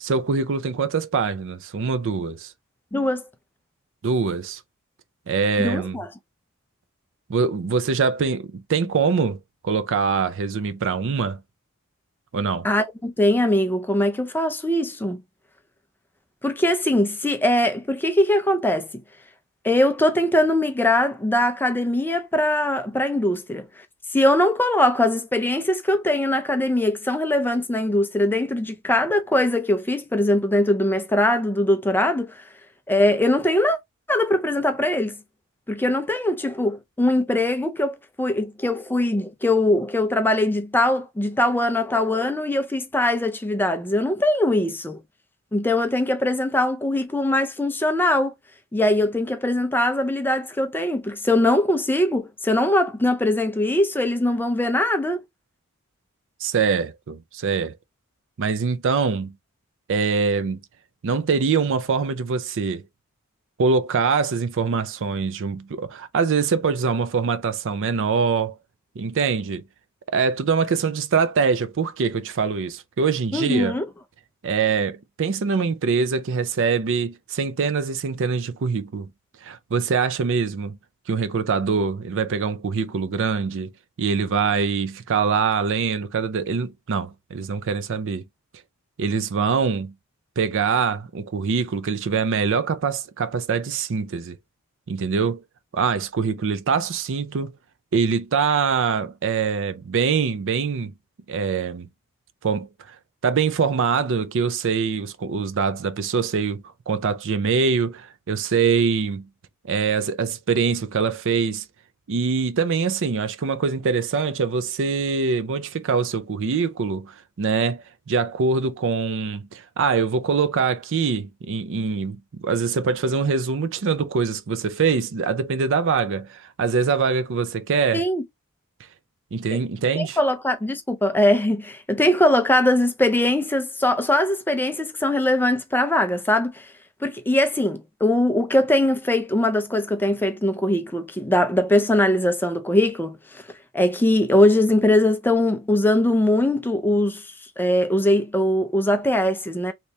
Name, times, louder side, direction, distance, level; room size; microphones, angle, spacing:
voice 1, 0.0-2.5 4.0-4.6 5.3-6.0 7.3-9.4 9.6-11.4 12.3-12.7 56.4-57.8 58.4-59.3 59.9-60.6 61.0-62.8 63.6-68.6 69.0-69.6 70.1-73.8 74.4-79.1 79.4-80.8 81.1-83.7 84.0-88.2 89.0-89.9 90.4-94.4 94.9-95.4 95.7-97.5 97.9-100.9 101.3-101.9 102.4-103.0 103.2-109.3 109.6-111.6 112.1-128.0 129.3-130.2, right 5 dB, 60° right, 0.4 m, -23 dB
voice 2, 2.9-3.2 5.6-6.1 12.6-15.2 16.4-18.9 19.6-23.7 24.1-32.4 32.9-33.8 34.1-35.2 35.7-45.0 45.5-48.3 48.7-55.2 73.3-73.9 127.9-128.2 129.9-136.7 137.0-143.4 143.7-147.3 147.6-149.7, left 1 dB, 10° left, 0.4 m, -21 dB
3.3 x 2.9 x 2.7 m
head